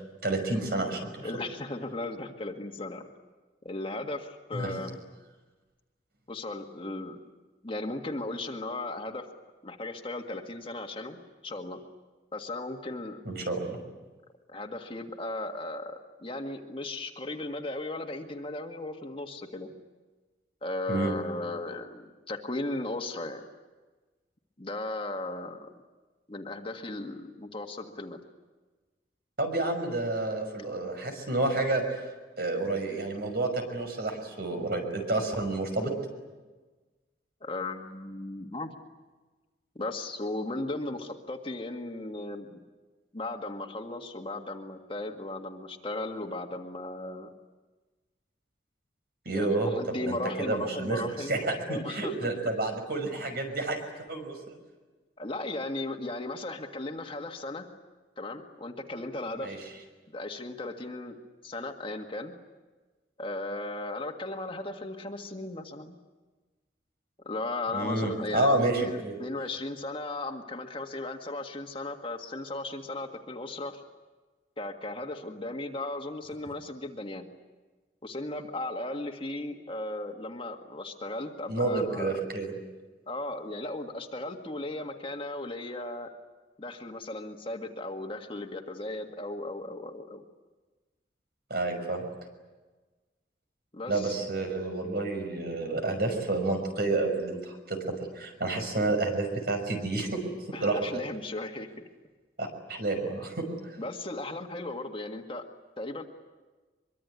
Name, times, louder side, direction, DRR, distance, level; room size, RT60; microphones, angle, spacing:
voice 1, 0.2-1.3 4.5-4.7 13.3-13.8 20.9-21.1 29.4-35.9 49.3-54.6 59.4-59.6 67.7-69.1 81.5-82.5 91.5-92.0 93.9-100.2 100.6-101.0 102.4-103.8, right 2 dB, 60° right, 5 dB, 5.9 m, -30 dB
voice 2, 1.2-3.0 3.6-5.0 6.3-7.2 7.6-9.3 9.6-11.2 11.4-11.8 12.3-13.2 14.5-15.9 16.2-19.7 20.6-23.4 24.6-25.6 26.3-28.2 37.4-38.7 39.8-42.6 43.1-47.3 49.3-51.3 51.7-52.2 55.2-57.7 58.2-59.6 60.1-61.2 61.4-62.3 63.2-65.9 67.2-73.8 74.6-77.3 78.0-82.2 83.1-86.1 86.6-90.2 93.7-94.2 100.5-101.7 103.8-105.4 105.8-106.0, left 2 dB, 30° left, 4 dB, 1.9 m, -36 dB
24.0 x 23.5 x 9.7 m, 1.3 s
head